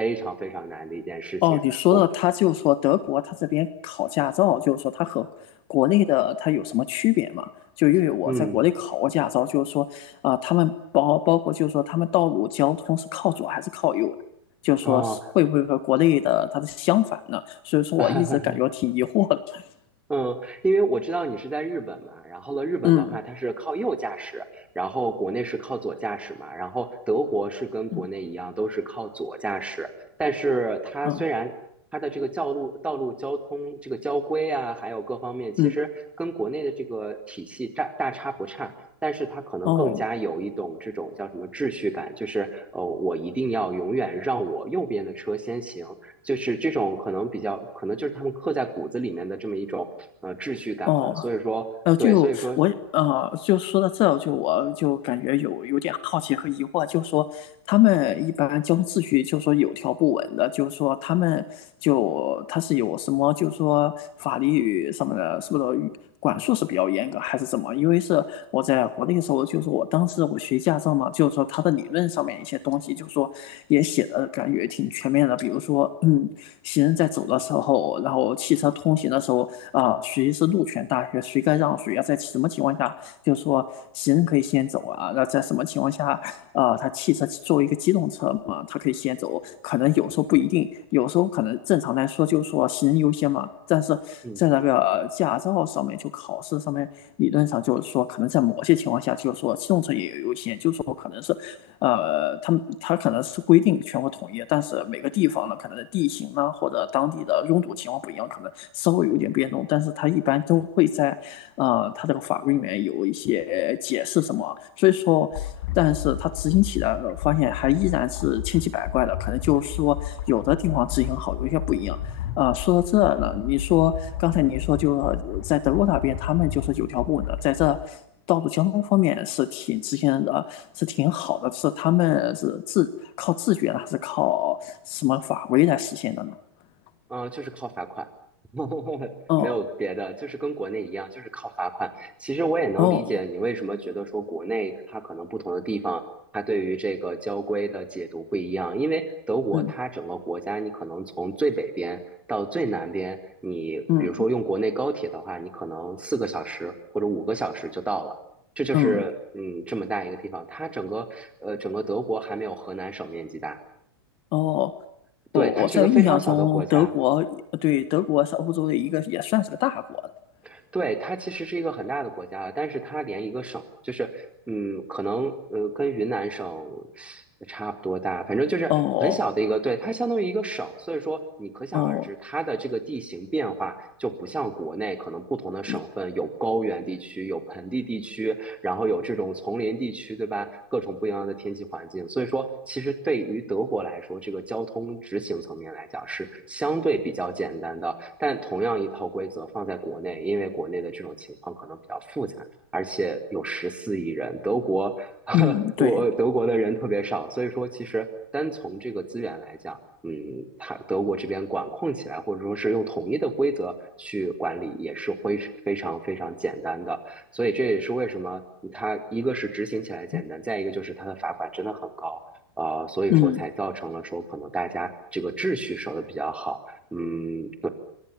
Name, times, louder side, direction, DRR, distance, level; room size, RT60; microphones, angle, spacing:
voice 1, 0.0-1.6 1.9-2.1 8.3-8.7 14.8-15.2 18.0-18.5 20.1-29.9 30.2-31.5 31.9-35.9 36.2-38.7 39.0-49.9 50.2-51.7 52.0-52.6 90.0-90.1 94.2-94.4 137.1-138.1 138.5-146.0 146.3-152.0 152.3-153.2 153.4-158.2 158.6-163.6 165.3-166.9 170.4-178.7 179.0-202.5 202.7-208.1 208.3-209.8 210.0-222.2 222.6-227.7, right 3 dB, 10° right, 6 dB, 4.1 m, -29 dB
voice 2, 1.4-5.3 5.7-7.5 7.8-14.2 14.6-19.6 22.8-23.0 27.9-28.0 31.1-31.2 35.6-35.8 39.6-40.0 50.9-51.3 51.9-65.9 66.2-83.6 83.9-96.9 97.2-122.0 122.4-128.0 128.3-136.4 139.3-139.5 142.8-143.1 149.5-149.7 153.9-154.1 158.7-159.0 164.3-164.7 165.3-170.1 178.7-179.2 181.7-182.1 185.7-185.8 205.3-206.0 220.1-220.2 223.1-223.4, left 16 dB, 40° left, 14 dB, 1.4 m, -23 dB
sound 1, 115.3-127.7, left 10 dB, 60° left, 5.5 m, -32 dB
28.5 x 25.5 x 7.3 m, 0.72 s
hypercardioid pair, 105°, 14 cm